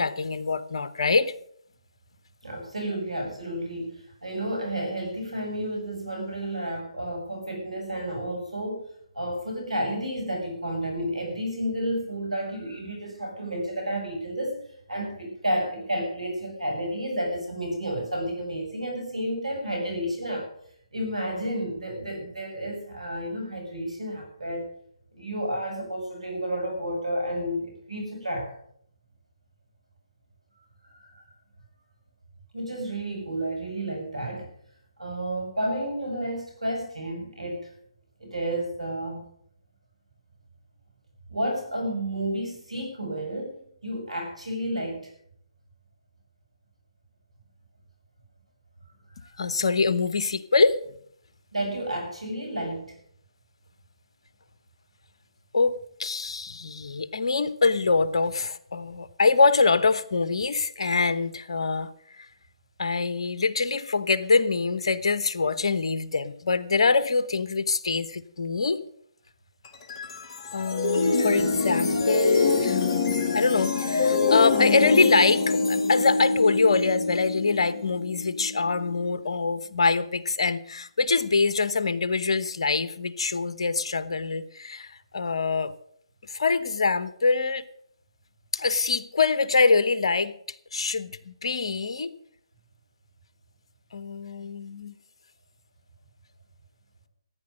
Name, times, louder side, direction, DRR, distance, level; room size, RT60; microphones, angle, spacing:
voice 1, 0.0-1.3 49.4-50.8 55.5-61.9 62.2-62.3 62.8-68.8 70.5-72.9 73.3-85.7 86.3-87.6 88.5-92.1 93.9-94.9, left 4 dB, 60° left, 14 dB, 1.0 m, -24 dB
voice 2, 2.4-8.8 9.1-14.5 14.9-20.5 20.9-24.7 25.1-28.5 30.9-31.0 32.5-34.5 35.0-37.7 38.2-39.2 41.3-43.5 43.8-45.1 51.5-52.9, right 1 dB, 90° right, 2 dB, 6.8 m, -31 dB
sound 1, 69.6-78.9, left 3 dB, 30° left, 2.2 m, -25 dB
15.0 x 9.7 x 6.5 m, 0.66 s
figure-of-eight pair, 140°, 3 cm